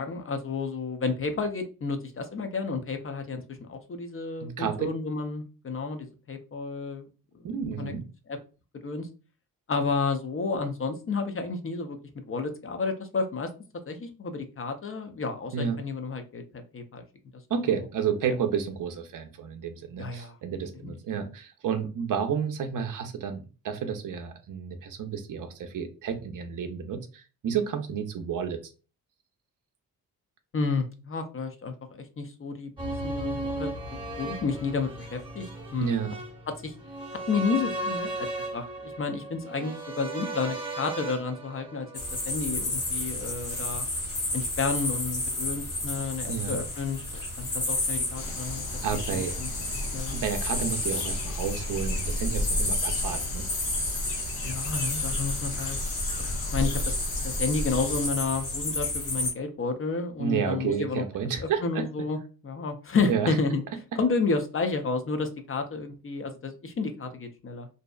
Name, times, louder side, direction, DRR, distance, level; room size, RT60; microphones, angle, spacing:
voice 1, 0.0-7.1 7.3-7.4 7.8-7.9 8.3-8.4 8.8-9.1 9.7-12.0 12.3-13.5 13.9-17.0 20.0-20.4 20.8-21.0 30.5-32.7 33.0-33.7 34.2-35.9 36.5-36.7 37.3-43.9 44.3-48.6 49.1-49.5 49.9-50.2 54.4-56.9 57.2-61.0 61.4-63.6 64.0-67.7, left 4 dB, 35° left, 6 dB, 0.5 m, -31 dB
voice 2, 4.4-4.9 7.4-8.1 15.5-15.8 17.5-28.6 35.8-36.1 46.3-46.6 48.8-49.4 50.1-53.4 60.2-61.8 63.1-63.3, right 7 dB, 55° right, 7 dB, 0.6 m, -31 dB
sound 1, 32.8-42.9 43.2-43.3, right 2 dB, 15° right, 0.8 m, -36 dB
sound 2, 41.9-59.3, left 1 dB, 55° left, 1.3 m, -32 dB
sound 3, 48.1-58.1, left 1 dB, 75° left, 0.7 m, -33 dB
2.6 x 2.0 x 2.3 m, 0.34 s
supercardioid pair, 55°, 39 cm